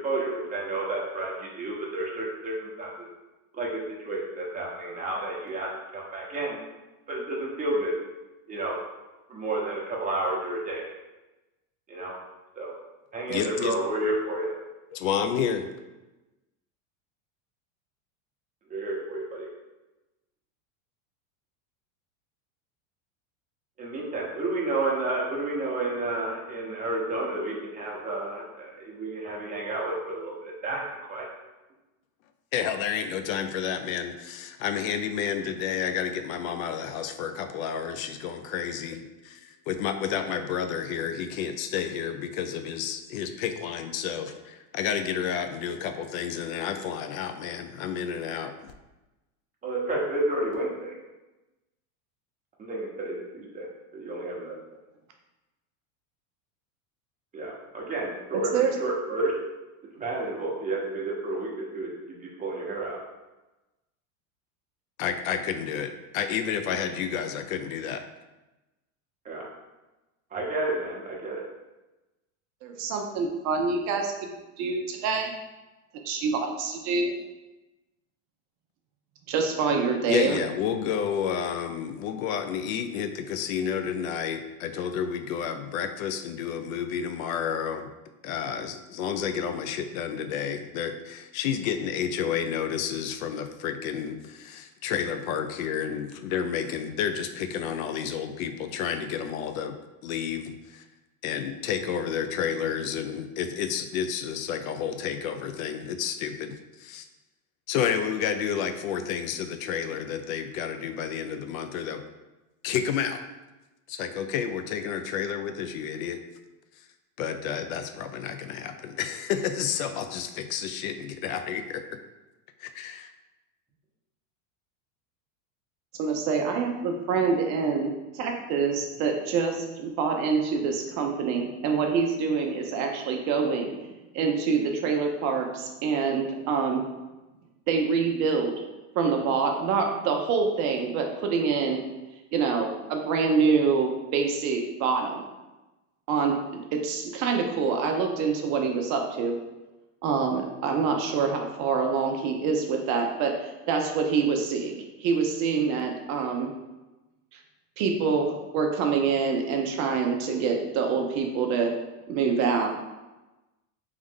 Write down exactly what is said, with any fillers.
exposure, which I know that for us you do, but there are certain circumstances, like the situation that's happening now, that you have to jump back in, but it doesn't feel good, you know, for more than a couple hours or a day, you know? So, hang in there, bro, we're here for you. That's why I'm here. We're here for you, buddy. In the meantime, who do we know in, uh, who do we know in, uh, in Arizona that we can have, uh, we can have you hang out with for a little bit? That's the question. Hell, there ain't no time for that, man. I'm a handyman today. I got to get my mom out of the house for a couple hours. She's going crazy. With my without my brother here, he can't stay here because of his his pick line. So I got to get her out and do a couple things, and then I'm flying out, man. I'm in and out. Well, that's right. It's already Wednesday. I'm thinking that it's Tuesday, but you only have that. Yeah. Again, for a short first, it's manageable. You have to be there for a week or two. You'd be pulling your hair out. I I couldn't do it. I even if I had you guys, I couldn't do that. Yeah, I get it, man. I get it. There's something fun you guys could do today that she likes to do. Just while you're there. Yeah, yeah. We'll go. Um, we'll go out and eat and hit the casino tonight. I told her we'd go have breakfast and do a movie tomorrow. Uh, as, as long as I get all my shit done today. There, she's getting H O A notices from the freaking trailer park here, and they're making. They're just picking on all these old people, trying to get them all to leave and take over their trailers, and it, it's it's just like a whole takeover thing. It's stupid. So anyway, we got to do like four things to the trailer that they've got to do by the end of the month, or they'll kick them out. It's like, okay, we're taking our trailer with us, you idiot. But uh, that's probably not going to happen. So I'll just fix the shit and get out of here. I was going to say, I have a friend in Texas that just bought into this company, and what he's doing is actually going into the trailer parks, and um, they rebuild from the bottom, not the whole thing, but putting in, you know, a brand new basic bottom on. It's kind of cool. I looked into what he was up to. Um, I'm not sure how far along he is with that, but that's what he was seeing. He was seeing that um, people were coming in and trying to get the old people to move out.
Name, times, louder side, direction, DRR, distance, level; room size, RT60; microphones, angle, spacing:
voice 1, 0.0-3.1 3.5-6.6 7.1-7.9 8.5-8.8 9.3-10.9 11.9-12.1 12.5-12.7 13.1-14.5 18.7-19.5 23.8-31.3 49.6-50.9 52.6-53.7 53.9-54.6 57.3-59.3 59.9-63.0 69.2-69.4 70.3-71.4, right 2 dB, 20° right, -3 dB, 1.0 m, -31 dB
voice 2, 13.3-13.8 14.9-15.7 32.5-48.7 65.0-68.0 79.7-79.8 80.1-87.9 88.2-99.8 100.0-100.8 101.2-107.0 107.7-112.0 112.6-113.2 113.9-116.2 117.2-121.8 122.6-123.1, left 8 dB, 75° left, 8 dB, 0.5 m, -30 dB
voice 3, 72.6-75.3 76.0-77.1 79.3-80.4 126.0-133.7 134.1-136.8 137.7-138.5 138.9-141.8 142.3-145.2 146.1-149.3 150.0-156.5 157.3-157.4 157.8-161.7 162.1-162.7, right 5 dB, 45° right, 3 dB, 0.6 m, -26 dB
3.6 x 3.2 x 3.5 m, 1.1 s
supercardioid pair, 125°, 42 cm